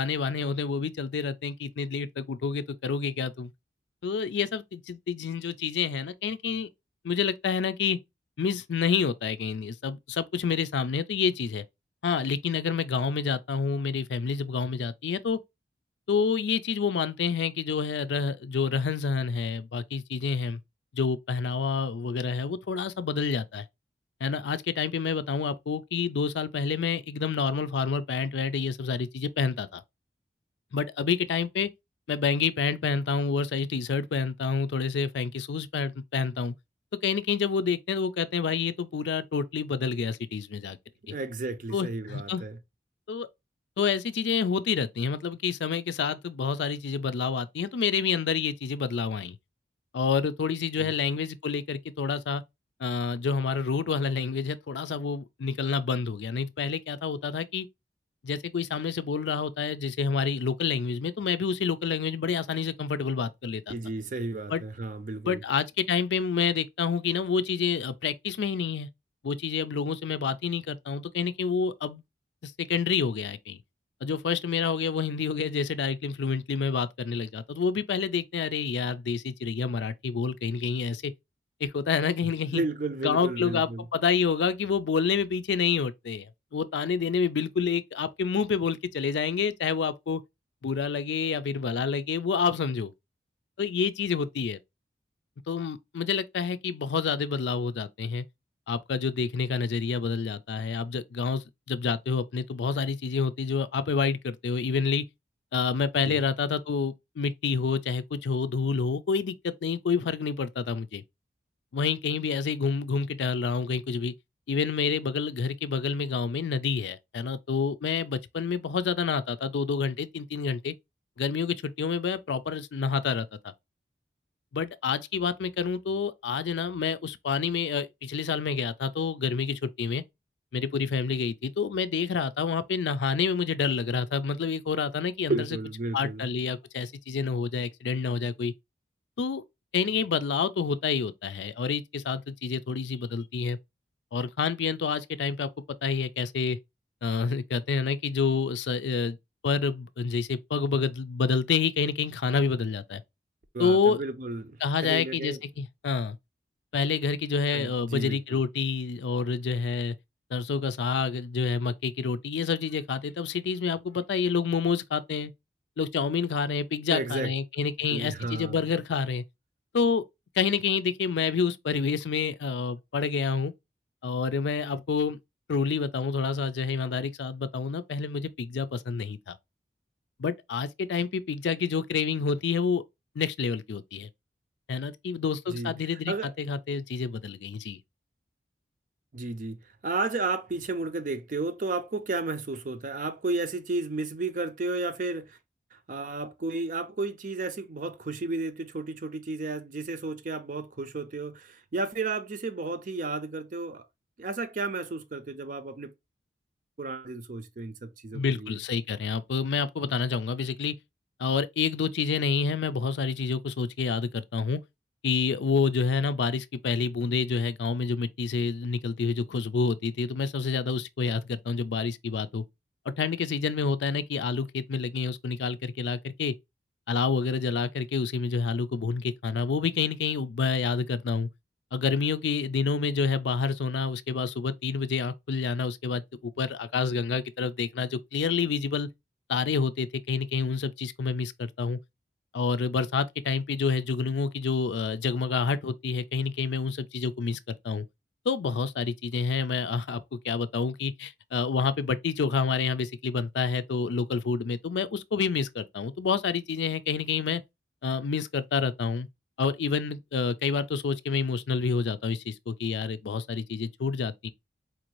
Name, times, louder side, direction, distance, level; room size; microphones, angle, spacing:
voice 1, 0.0-3.5 4.0-6.7 7.0-8.0 8.4-11.6 12.0-15.4 16.1-20.6 20.9-23.6 24.2-29.8 30.7-31.7 32.1-36.5 37.0-40.8 41.1-41.2 41.7-42.4 43.1-43.3 43.8-49.4 49.9-52.4 52.8-57.7 58.2-63.7 64.5-64.6 65.3-68.9 69.2-72.0 72.4-73.6 74.0-81.1 81.6-82.6 83.0-90.2 90.6-92.9 93.6-94.6 95.5-98.2 98.7-105.0 105.5-111.0 111.7-114.1 114.5-120.7 121.2-123.3 124.5-130.0 130.5-135.5 135.9-138.5 139.2-139.4 139.7-143.6 144.1-145.5 145.8-146.6 147.0-149.2 149.4-153.0 153.6-154.0 154.6-156.2 156.7-160.0 160.3-165.3 165.8-169.2 169.7-170.0 170.4-173.5 174.0-175.2 175.5-179.3 180.2-182.8 183.2-184.1 184.7-187.8 208.1-210.8 211.2-214.6 215.0-222.4 223.0-226.3 226.9-231.3 231.7-238.9 239.3-241.8 242.3-247.4 247.6-247.9 248.3-257.4 257.8-259.1 259.4-264.3, left 5 dB, 85° left, 0.4 m, -28 dB
voice 2, 41.0-42.6 50.8-50.9 63.7-65.4 82.5-83.8 106.1-106.2 135.3-136.2 153.5-155.4 157.5-158.4 166.9-167.3 167.9-168.6 185.5-185.7 186.1-186.3 189.1-189.6 189.8-195.4 195.7-203.8 204.2-205.9 206.8-208.6, right 3 dB, 45° right, 0.5 m, -33 dB
4.5 x 2.6 x 2.9 m
head